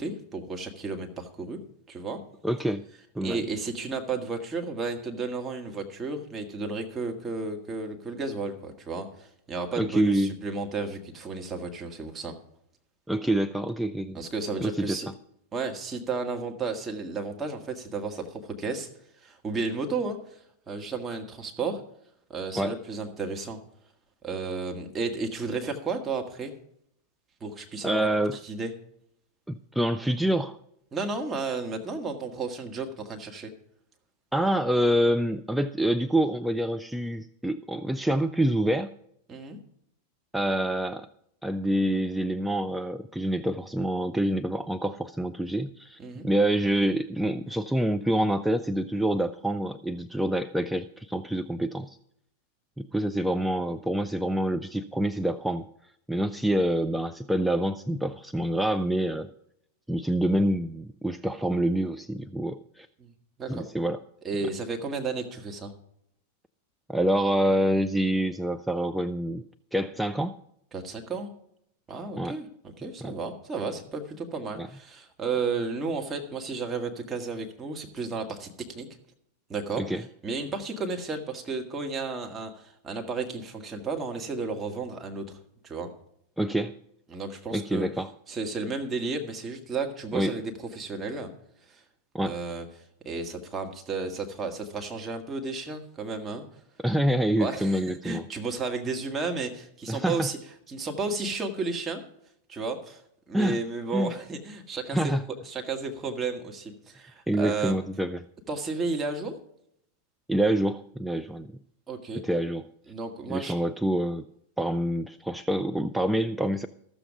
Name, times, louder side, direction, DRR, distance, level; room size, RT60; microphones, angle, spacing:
voice 1, 0.0-1.6 1.9-2.2 3.2-12.3 14.1-15.1 15.5-18.9 19.2-20.2 20.7-21.8 22.3-23.6 24.2-26.5 27.4-28.1 28.4-28.7 30.9-33.5 39.3-39.6 46.0-46.3 63.0-63.1 63.4-63.7 64.2-65.7 70.7-71.3 71.9-78.9 79.5-85.4 85.6-85.9 87.1-87.9 88.3-91.3 91.7-91.8 92.2-92.6 93.0-96.4 97.4-100.4 100.7-102.0 102.5-103.0 103.3-105.1 105.4-107.8 108.5-109.3 111.9-112.2 112.9-113.5, right 4 dB, 20° right, 3 dB, 1.4 m, -33 dB
voice 2, 2.4-2.8 3.2-3.4 9.8-10.3 13.1-14.2 14.6-15.0 22.6-22.8 27.8-28.4 29.5-30.6 34.3-38.9 40.3-41.1 41.4-46.0 46.2-52.0 52.8-55.7 56.1-59.3 59.9-62.9 63.5-64.0 66.9-69.4 69.7-70.3 72.2-72.4 73.0-73.1 74.6-74.7 79.8-80.0 86.4-86.8 87.5-88.1 90.1-90.4 92.1-92.4 96.8-98.3 99.9-100.3 103.3-103.6 103.9-104.1 104.9-105.2 107.3-108.2 110.3-111.5 112.2-112.7 113.3-114.3 114.6-116.7, right 1 dB, 5° right, 9 dB, 0.4 m, -26 dB
14.0 x 7.0 x 5.0 m, 0.74 s
figure-of-eight pair, 90°, 0 cm